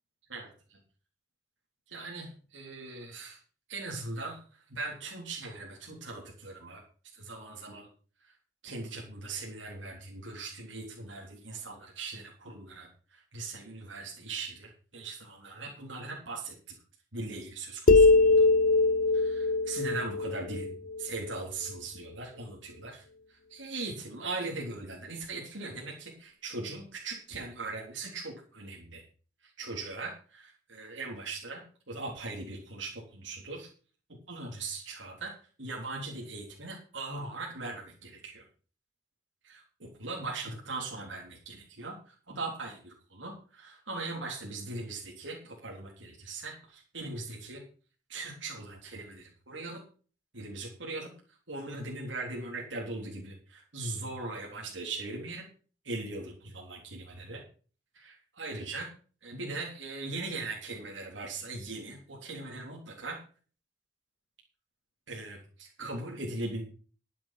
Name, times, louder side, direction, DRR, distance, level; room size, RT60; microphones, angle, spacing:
voice 1, 1.9-3.4 3.7-6.8 7.1-7.9 8.2-8.3 8.6-16.6 17.1-18.4 19.1-29.0 29.4-33.7 34.3-38.4 39.4-47.6 48.1-49.8 50.3-51.1 51.5-55.5 55.8-57.4 57.9-58.9 59.2-63.2 65.1-66.6, right 3 dB, 90° right, -2 dB, 3.7 m, -40 dB
sound 1, 17.9-21.4, left 3 dB, 45° left, 0.6 m, -22 dB
12.5 x 8.5 x 5.9 m, 0.40 s
head